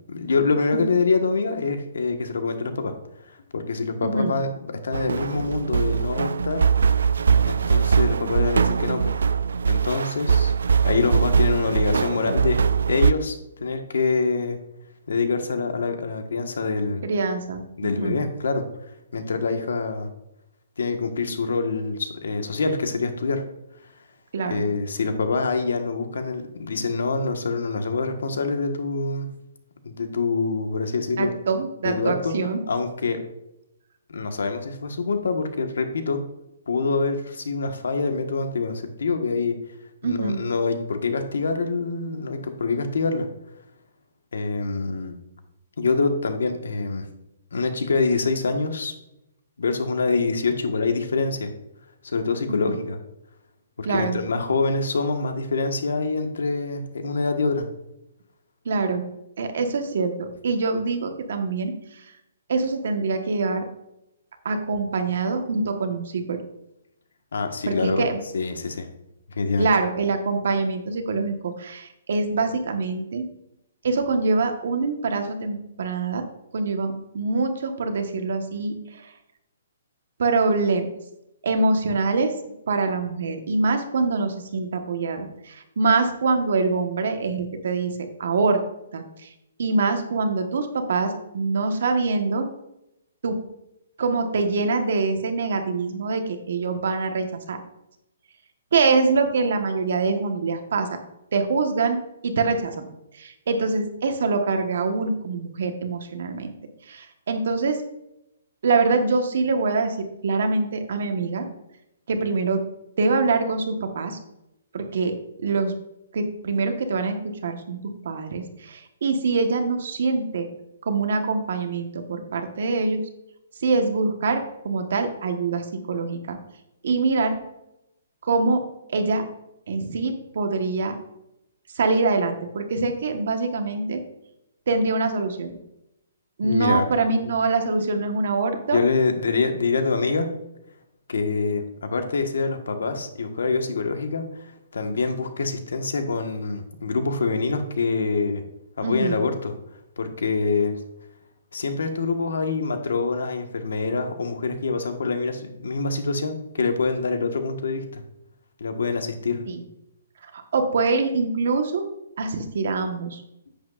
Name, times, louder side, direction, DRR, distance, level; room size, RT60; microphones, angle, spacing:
voice 1, 0.1-2.9 3.5-6.6 7.4-9.1 9.7-10.5 10.8-12.6 12.9-13.3 13.6-14.6 15.1-17.0 17.8-18.6 19.1-20.1 20.8-23.4 24.5-29.3 29.8-31.3 31.8-32.3 32.7-33.2 34.1-36.2 36.7-39.5 40.0-43.3 44.3-45.2 45.8-47.1 47.5-48.9 49.6-51.5 52.0-53.0 53.8-57.7 67.3-68.1 68.3-68.9 69.3-69.7 136.4-136.8 138.7-140.3 141.1-144.2 144.7-148.4 148.8-149.5 150.0-150.7 151.5-158.0 158.6-159.4, left 4 dB, 90° left, 6 dB, 1.5 m, -25 dB
voice 2, 4.0-4.3 17.0-17.7 18.0-18.2 24.3-24.6 31.2-32.6 40.0-40.4 52.6-52.7 53.8-54.2 58.6-59.1 59.4-62.0 62.5-63.7 64.4-66.4 67.7-68.2 69.6-73.3 73.8-76.2 76.5-79.1 80.2-80.9 81.4-82.3 82.7-87.9 88.2-88.6 88.9-89.3 89.6-92.5 93.2-93.4 94.0-97.6 98.7-101.0 101.3-102.9 103.2-106.5 106.9-107.8 108.6-110.0 110.2-111.5 112.1-112.6 113.0-114.2 114.7-115.1 115.4-115.7 116.1-117.8 118.0-120.5 120.8-123.0 123.6-126.4 126.8-127.4 128.2-128.6 128.9-129.2 129.7-130.9 131.7-134.0 134.7-135.5 136.4-138.8 148.8-149.2 159.5-159.6 160.3-161.8 162.2-163.2, right 3 dB, 55° right, 5 dB, 1.3 m, -24 dB
sound 1, 4.9-13.1, right 6 dB, 90° right, 0.3 m, -21 dB
10.5 x 8.5 x 2.5 m, 0.87 s
hypercardioid pair, 175°, 0 cm